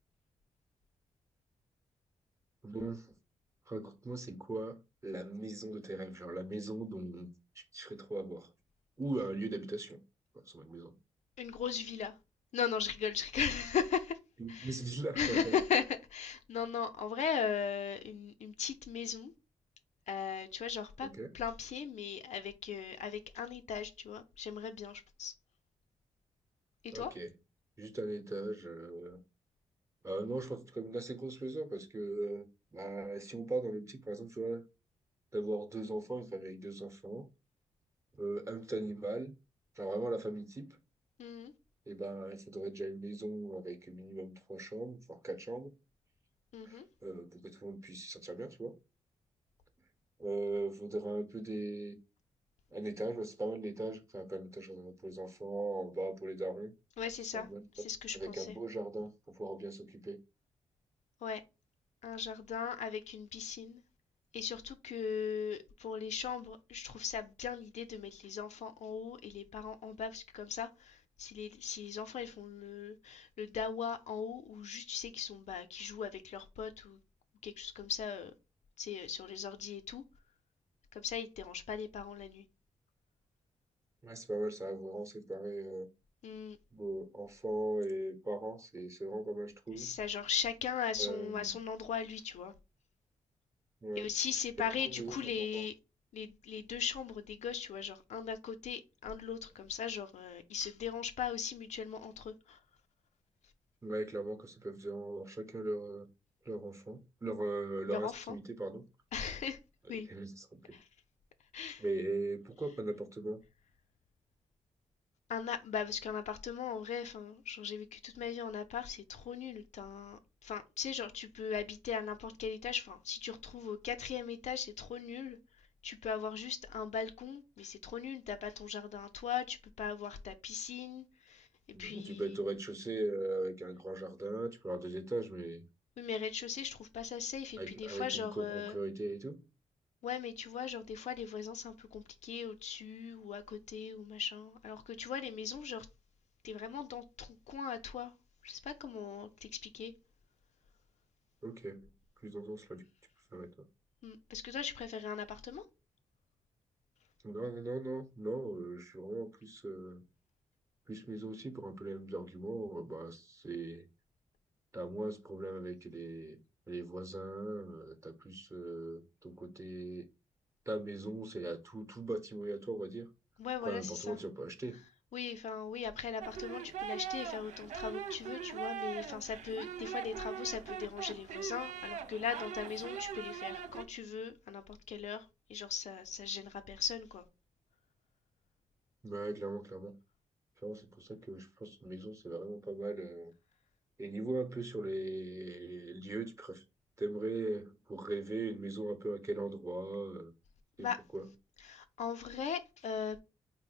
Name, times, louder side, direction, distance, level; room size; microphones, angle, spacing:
voice 1, 2.6-3.1 3.7-7.3 7.5-8.5 9.0-10.0 10.3-11.0 14.4-15.6 21.0-21.3 26.9-27.3 27.8-29.2 30.0-32.5 32.7-34.6 35.3-37.2 38.1-39.4 39.8-40.8 41.9-45.8 46.7-48.8 50.2-52.0 52.7-56.7 57.3-57.6 58.1-60.2 84.0-85.9 86.7-90.0 91.0-91.5 93.8-94.1 95.0-95.6 103.8-106.1 106.4-108.9 110.1-110.8 111.8-113.4 131.7-135.7 137.6-139.4 151.4-151.9 152.2-152.8 153.3-153.7 157.2-160.0 160.9-163.9 164.7-166.4 166.7-170.0 170.7-173.1 173.6-174.8 189.0-189.9 190.6-193.3 194.0-196.6 197.0-200.3 200.8-201.3, right 2 dB, 25° right, 0.9 m, -40 dB
voice 2, 11.4-12.2 12.5-14.2 14.5-14.8 15.1-19.3 20.1-25.3 26.8-27.1 41.2-41.5 46.5-46.9 57.0-57.5 57.7-58.6 61.2-61.4 62.0-63.8 64.3-77.0 77.4-78.3 78.8-80.0 80.9-82.4 86.2-86.6 89.7-92.5 94.0-95.7 96.1-102.6 107.9-108.4 109.1-109.6 109.9-110.1 110.7-110.9 111.5-111.8 115.3-125.4 125.8-132.3 136.0-138.8 140.0-145.9 146.4-148.1 148.4-149.9 154.0-155.6 173.4-174.2 175.1-187.2 200.8-201.0 201.6-203.2, left 7 dB, 75° left, 0.5 m, -39 dB
sound 1, 176.2-183.8, right 9 dB, 80° right, 0.4 m, -42 dB
4.2 x 2.0 x 4.1 m
cardioid pair, 65°, 12 cm